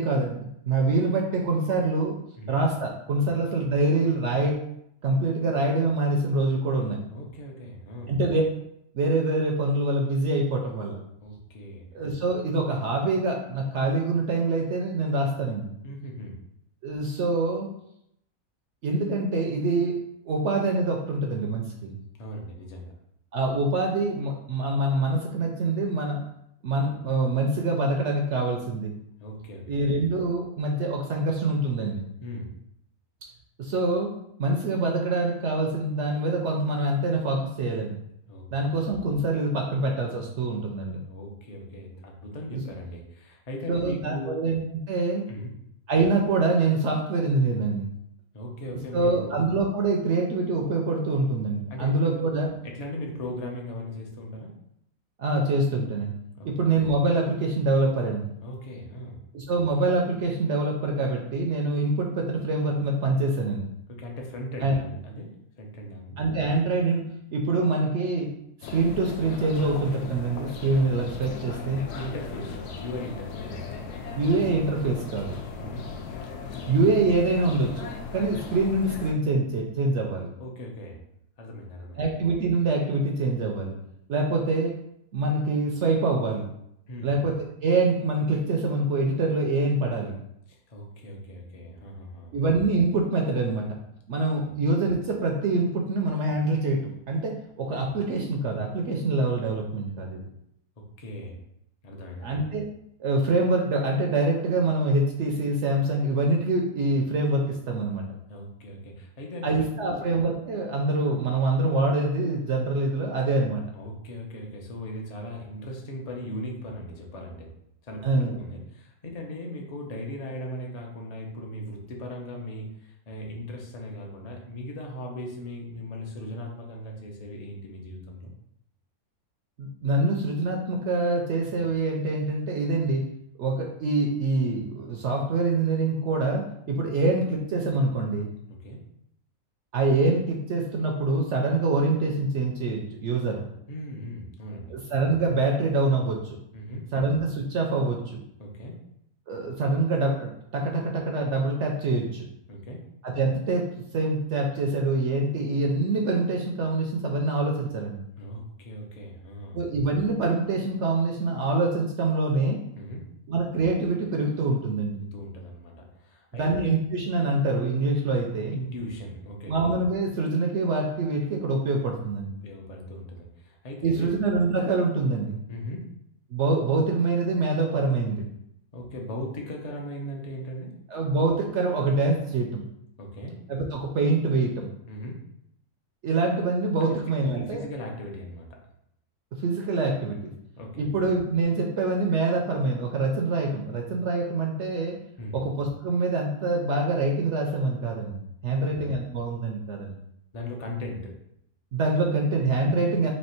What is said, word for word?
కాదండి, నా వీలు బట్టే కొన్నిసార్లు రాస్తా, కొన్నిసార్లు అసలు డైరీలు రాయ కంప్లీట్‌గా రాయడమే మానేసిన రోజులు కూడా ఉన్నాయి. ఓకే. ఓకే. ఆ! అంటే వే వేరే వేరే పనుల వల్ల బిజీ అయిపోవటం వల్ల. ఓకే. సో, ఇదొక హాబీగా నాకు ఖాళీగా ఉన్న టైంలో అయితేనే నేను రాస్తానండి. హుహుహు. సో, ఎందుకంటే ఇది ఉపాధి అనేది ఒకటుంటదండి మనిషికి. అవునండి. నిజంగా. ఆ ఉపాధి మ మ మన మనసుకు నచ్చింది, మన మన ఆహ్, మనిషిగా బతకడానికి కావాల్సింది. ఓకే. ఈ ఓకే. రెండు మధ్య ఒక సంఘర్షణ ఉంటుందండి. హ్మ్. సో, మనిషిగా బతకడానికి కావాల్సిన దాని మీద కొంత మనం ఎంతైనా ఫోకస్ చేయాలండి. ఓకే. దానికోసం కొన్నిసార్లు ఇది పక్కన పెట్టాల్సొస్తూ ఉంటుందండి. ఓకే. ఓకే. అద్భుతంగా చెప్పారండి. అయితే సో, మీకు దానివల్ల ఏంటంటే హ్మ్. అయినా కూడా నేను సాఫ్ట్‌వేర్ ఇంజినీర్‌నండి. ఓకే. ఓకే. సో, మీరు అందులో కూడా ఈ క్రియేటివిటీ ఉపయోగపడుతూ ఉంటుందండి. అంటే అందులో ఎట్లా కూడా ఎట్లా అంటే మీరు ప్రోగ్రామింగ్ అవన్నీ చేస్తూ ఉంటారా? ఆ! చేస్తుంటానండి. ఇప్పుడు ఓకే. నేను మొబైల్ అప్లికేషన్ డెవలపరండి. ఓకే. ఆ! సో, మొబైల్ అప్లికేషన్ డెవలపర్ కాబట్టి నేను ఇన్‌పుట్ మెథడ్ ఫ్రేమ్‌వర్క్ మీద పనిచేశానండి. ఓకే. అంటే ఫ్రంట్ ఎండా అండ్ అండి అది? ఫ్రంట్ ఎండా అండి? అంటే ఆండ్రాయిడ్ ఇప్పుడు మనకి స్క్రీన్ టు స్క్రీన్ చేంజ్ అవుతుంటది కదండీ! స్క్రీన్ ఇలా స్వైప్ చేస్తే. Interface. UI interface. UA interface కాదు. హ్మ్. యూఏ ఏదైనా ఉండొచ్చు. కానీ స్క్రీన్ నుండి స్క్రీన్ చేంజ్ చే చేంజ్ అవ్వాలి. ఓకే. ఓకే. అర్థమైంది. అర్థమైంది. యాక్టివిటీ నుండి యాక్టివిటీ చేంజ్ అవ్వాలి. లేపోతే మనకి స్వైప్ అవ్వాలి. హ్మ్. లేకపోతే ఏ అని మనం క్లిక్ చేసామనుకో ఎడిటర్‌లో ఏ అని పడాలి. ఓకే. ఓకే. ఓకే. ఆహాహా! ఇవన్నీ ఇన్‌పుట్ మెథడ్ అన్నమాట. మనం యూజర్ ఇచ్చే ప్రతి ఇన్‌పుట్‌ని మనం హ్యాండిల్ చేయటం. అంటే ఒక అప్లికేషన్ కాదు. Application level development కాదిది. ఓకే. అర్థమైందండి. అంటే ఆహ్, ఫ్రేమ్‌వర్క్ అంటే డైరెక్ట్‌గా మనం హెచ్‌టీసీ, సామ్‌సంగ్ ఇవన్నిటికి ఈ ఫ్రేమ్‌వర్క్ ఇస్తామనమాట. ఓకే. ఓకే. అయితే అండి అదిస్తే మీకు ఆ ఫ్రేమ్‌వర్క్ అందరూ మనం అందరం వాడేది జనరల్ ఇదిలో అదే అనమాట. ఓకే. ఓకే. ఓకే. సో, ఇది చాలా ఇంట్రెస్టింగ్ పని, యూనిక్ పనండి చెప్పాలంటే. చాలా ఆ! డిఫరెంట్‌గా ఉంది. అయితే అండి మీకు డైరీ రాయడం అనే కాకుండా ఇప్పుడు మీ వృత్తిపరంగా మీ ఆహ్, ఇంట్రెస్ట్స్ అనే కాకుండా మిగతా హాబీస్ మీ మిమ్మల్ని సృజనాత్మకంగా చేసేవి ఏంటి మీ జీవితంలో? నన్ను సృజనాత్మక చేసేవి అంటే ఏంటంటే ఇదండి. ఒక ఈ ఈ సాఫ్ట్‌వేర్ ఇంజినీరింగ్ కూడా ఇప్పుడు ఏఐని క్లిక్ చేసామనుకోండి. ఓకే. ఆ ఏఐని క్లిక్ చేస్తున్నప్పుడు సడెన్‌గా ఓరియంటేషన్ చేంజ్ చేయొచ్చు యూజర్. హ్మ్. హ్మ్. అవునండి. సడెన్‌గా బ్యాటరీ డౌన్ అవ్వచ్చు. హుహు. సడెన్‌గా స్విచ్ ఆఫ్ అవ్వచ్చు. ఓకే. ఆహ్, సడెన్‌గా డ టక టక టక డబుల్ ట్యాప్ చేయొచ్చు. ఓకే. అది ఎంత టేప్ సేమ్ ట్యాప్ చేసాడు ఏంటి ఇయన్నీ పెర్ముటేషన్ కాంబినేషన్స్ అవన్నీ ఆలోచించాలండి. ఓకే. ఓకే. ఆ! సో, ఇవన్నీ పర్ముటేషన్ కాంబినేషన్ ఆలోచించటంలోనే హుహు. మన క్రియేటివిటీ పెరుగుతూ ఉంటుందండి. పెరుగుతూ ఉంటదనమాట. అయితే దాన్ని ఇంట్యూషన్ అని అంటారు ఇంగ్లీష్‌లో అయితే. ఇంట్యూషన్. ఓకే. ఓకే. మామూలుగా సృజనకి వాటికి వీటికి ఇక్కడ ఉపయోగపడుతుందండి. ఉపయోగపడుతూ ఉంటది. అయితే ఈ అండి సృజన రెండు రకాలుంటుందండి. హుహు. భౌ భౌతికమైనది, మేధోపరమైనది. ఓకే. భౌతికకరమైందంటే ఏంటండి? ఆహ్, భౌతికకరం ఒక డాన్స్ చేయటం, ఓకే. లేకపోతే ఒక పెయింట్ వేయటం. హుహు. ఇలాంటివన్నీ అంటే భౌతికమైనవి. ఫిజికల్, అంటే ఫిజికల్ యాక్టివిటీ అన్నమాట. Physical activities. ఓకే. ఇప్పుడు నేను చెప్పేవన్నీ మేధోపరమైనవి. ఒక రచన రాయటం. రచన రాయటం అంటే హ్మ్. ఒక పుస్తకం మీద ఎంత బాగా రైటింగ్ రాసామని కాదండి. Hand okay. రైటింగ్ ఎంత బాగుందని కాదండి. దాంట్లో కంటెంట్. దాంట్లో కంటెంట్ హ్యాండ్ రైటింగ్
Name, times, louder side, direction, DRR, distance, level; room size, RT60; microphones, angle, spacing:
voice 1, 0.0-2.2 2.5-4.6 5.0-7.0 8.1-8.4 8.9-11.0 11.9-15.6 16.8-17.7 18.8-20.0 20.3-22.0 23.3-26.2 26.6-28.9 29.7-32.0 33.6-34.1 34.4-38.0 38.5-41.0 42.5-42.6 43.7-44.6 44.9-45.2 45.9-47.9 48.9-52.5 55.2-56.1 56.4-58.3 59.3-63.6 64.6-64.8 66.2-68.3 68.7-71.8 74.2-75.4 76.7-80.3 82.0-83.7 84.1-84.8 85.1-86.4 87.0-90.1 92.3-93.7 94.1-96.8 97.1-100.2 102.2-102.7 103.0-108.0 109.4-113.6 118.0-118.4 129.6-133.0 133.4-138.3 139.7-143.4 144.7-146.4 146.9-148.2 149.3-152.2 153.0-158.0 159.5-162.6 163.3-165.0 166.3-168.6 169.5-172.3 173.8-175.4 176.3-178.2 180.9-182.6 183.5-184.7 186.0-187.6 189.4-190.3 190.8-195.0 195.3-198.1 198.4-200.0 201.7-203.1, right 2 dB, 65° right, 1 dB, 0.7 m, -25 dB
voice 2, 7.1-8.2 11.2-12.1 15.8-16.3 22.2-22.9 29.2-29.6 32.2-32.5 38.3-38.4 41.1-44.4 45.3-45.5 48.3-49.4 51.7-52.2 52.6-54.5 56.4-56.5 58.4-59.2 63.9-65.3 65.6-66.2 71.8-73.9 75.6-75.8 80.4-81.0 81.4-82.0 86.9-87.3 90.5-92.3 94.4-94.5 101.0-101.4 101.8-102.4 108.3-110.0 113.7-117.5 117.8-128.3 138.5-138.8 143.7-144.8 146.5-146.8 148.4-148.8 152.5-152.8 158.2-159.6 162.8-163.0 165.1-166.5 168.5-169.5 172.4-174.1 175.5-175.9 178.7-180.7 183.0-183.4 184.9-185.2 186.8-187.0 187.3-188.5 190.6-190.9 195.2-195.4 198.5-198.8 200.3-201.1, left 1 dB, 40° left, 0 dB, 0.5 m, -38 dB
sound 1, 68.6-79.1, left 5 dB, 85° left, 1.1 m, -37 dB
3.2 x 2.9 x 4.3 m, 0.76 s
omnidirectional pair, 1.6 m